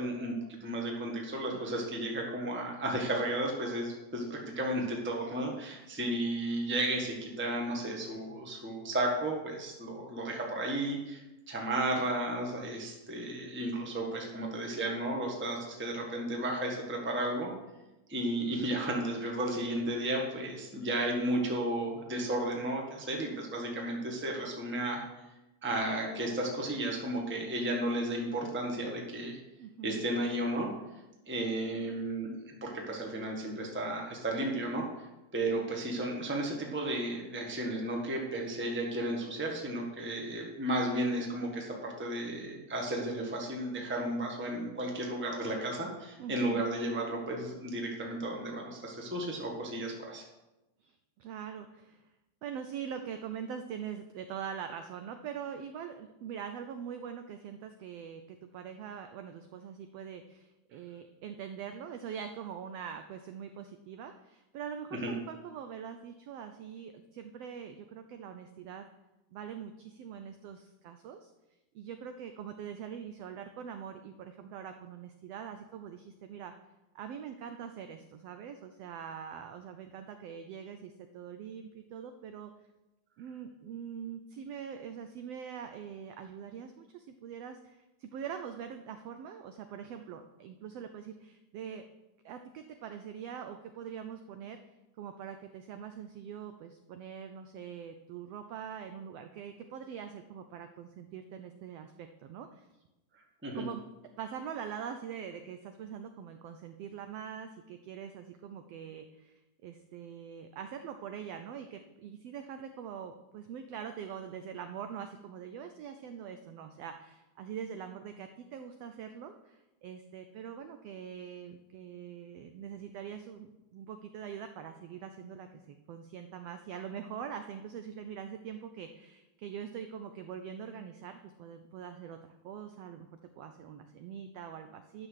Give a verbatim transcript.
un un poquito más de contexto, las cosas que llega como a a dejar regadas, pues, es es prácticamente todo, ¿no? Si llega y se quita, no sé, su su saco, pues, lo lo deja por ahí, chamarras, este, incluso, pues, como te decía, ¿no? Los trastos que de repente baja y se prepara algo, y y ya cuando despierto al siguiente día, pues, ya hay mucho desorden, ¿no? Que hacer y, pues, básicamente se resume a a que estas cosillas como que ella no les da importancia de que Ujú. estén ahí o no, em, porque, pues, al final siempre está está limpio, ¿no? Pero, pues sí, son son ese tipo de de acciones, no que per se ella quiera ensuciar, sino que más bien es como que esta parte de hacérsele fácil dejar un vaso en cualquier lugar de la casa, en Ujú. lugar de llevarlo, pues, directamente a donde van los trastes sucios o cosillas por así. Claro. Bueno, sí, lo que comentas tienes de toda la razón, ¿no? Pero igual, mira, es algo muy bueno que sientas que que tu pareja, bueno, tu esposa sí puede, eh, entenderlo, eso ya es como una cuestión muy positiva, pero a lo mejor Ujú. tal cual como me lo has dicho, así siempre yo creo que la honestidad vale muchísimo en estos casos, y yo creo que, como te decía al inicio, hablar con amor y, por ejemplo, ahora con honestidad, así como dijiste: "Mira, a mí me encanta hacer esto", ¿sabes? O sea o sea, me encanta que llegues y esté todo limpio y todo, pero, mm mm, sí me o sea, sí me, ah, eh, ayudarías mucho si pudieras si pudiéramos ver la forma, o sea, por ejemplo, incluso le puedes decir de: "¿A ti qué te parecería o qué podríamos poner como para que te sea más sencillo, pues, poner, no sé, tu ropa en un lugar? ¿Qué qué podría hacer como para consentirte en este aspecto?", ¿no? Ujú. Como pasarlo al lado así de de que estás pensando como en consentirla más y que quieres así como que, este, hacerlo por ella, ¿no? Y que y sí dejarle como, pues, muy claro, te digo, desde el amor, no así como de: "Yo estoy haciendo esto", no, o sea, así desde el amor de que a ti te gusta hacerlo, este, pero bueno, que que necesitarías un un poquito de ayuda para seguir haciéndola que se consienta más, y a lo mejor hasta incluso decirle: "Mira, ese tiempo que que yo estoy como que volviendo a organizar, pues, puede puedo hacer otra cosa, a lo mejor te puedo hacer una cenita o algo así".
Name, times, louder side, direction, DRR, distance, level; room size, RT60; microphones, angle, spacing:
voice 1, 0.0-17.5 18.1-25.0 25.6-29.4 29.8-30.7 31.3-34.8 35.3-50.2 65.0-65.1 103.4-103.6, right 1 dB, 10° right, 0 dB, 0.8 m, -33 dB
voice 2, 29.6-30.1 46.2-46.6 50.8-52.1 52.4-68.9 69.3-71.3 71.7-76.5 76.9-82.5 83.2-91.9 92.2-94.6 95.0-102.7 103.5-103.8 104.2-132.2 132.4-133.1 133.4-135.1, right 8 dB, 80° right, 7 dB, 1.4 m, -43 dB
10.5 x 6.2 x 6.5 m, 1.0 s
omnidirectional pair, 3.4 m